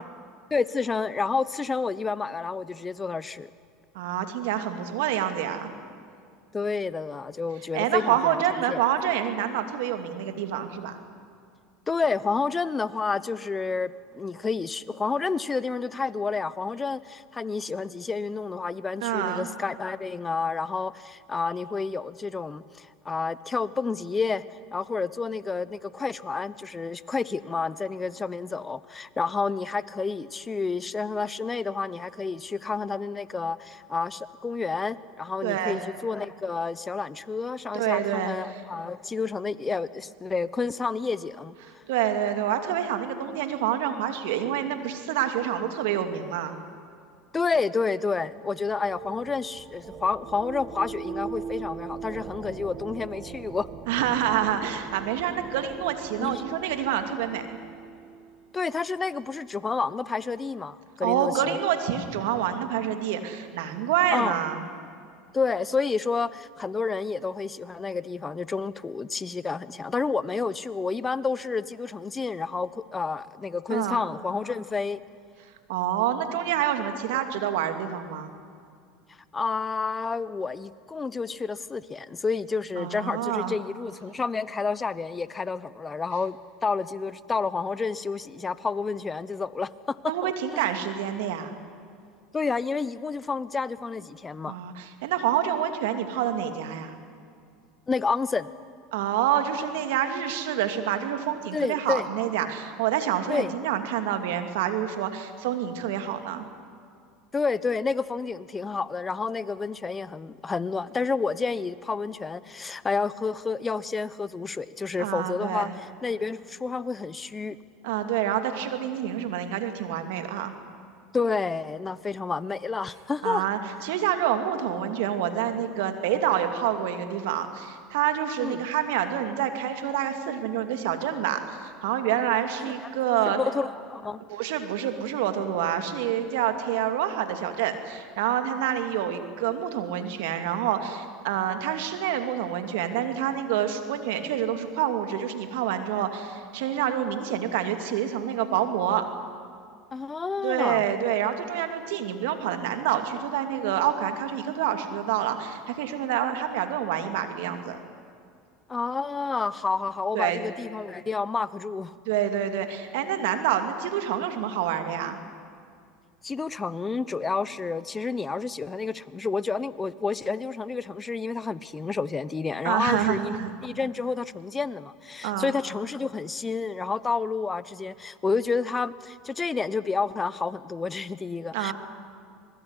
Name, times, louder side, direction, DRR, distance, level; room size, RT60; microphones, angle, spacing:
voice 1, 0.5-3.5 6.5-8.4 8.7-8.8 11.9-24.4 24.7-41.8 47.3-53.7 56.2-56.4 58.5-61.6 64.1-64.3 65.3-75.0 77.1-77.2 79.3-86.4 86.6-90.7 92.3-94.6 97.9-98.5 101.5-102.1 103.3-103.5 107.3-117.6 121.1-123.4 128.4-128.7 133.3-134.2 149.9-150.8 158.7-161.9 166.2-181.7, left 4 dB, 20° left, 17 dB, 1.0 m, -30 dB
voice 2, 3.9-5.7 7.7-11.0 19.0-19.5 35.4-35.8 37.7-38.3 41.9-46.5 53.9-57.6 61.0-64.7 73.7-74.0 75.7-78.3 82.8-83.6 90.1-91.5 94.5-96.9 98.9-106.5 115.0-115.7 117.8-120.5 123.2-133.4 134.3-149.0 150.4-157.8 160.1-160.4 162.1-165.2 172.6-173.5 175.2-175.5 181.5-181.7, right 10 dB, 75° right, 7 dB, 2.6 m, -27 dB
sound 1, 48.1-58.6, right 7 dB, 45° right, 1.5 m, -40 dB
26.0 x 20.5 x 9.9 m, 2.2 s
hypercardioid pair, 95°, 0 cm